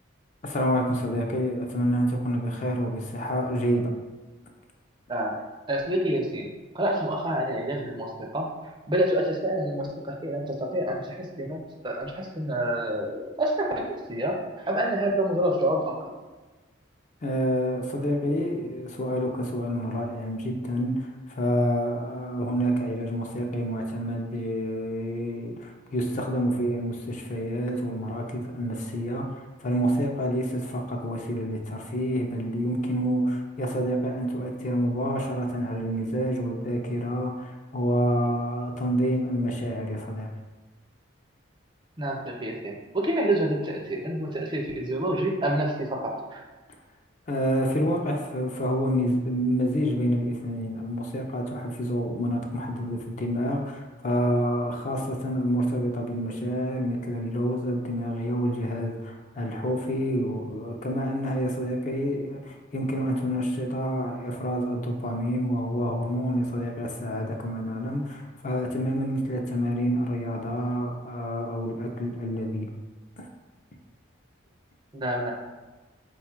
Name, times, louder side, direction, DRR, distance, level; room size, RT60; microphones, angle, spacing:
voice 1, 0.4-3.9 17.2-40.3 47.3-72.7 73.2-73.3, equal, 35° left, 2 dB, 0.4 m, -28 dB
voice 2, 5.7-6.5 6.7-8.5 8.9-15.9 42.0-46.4 74.9-75.3, right 1 dB, 20° right, 0 dB, 0.4 m, -28 dB
4.0 x 2.3 x 4.3 m, 1.2 s
head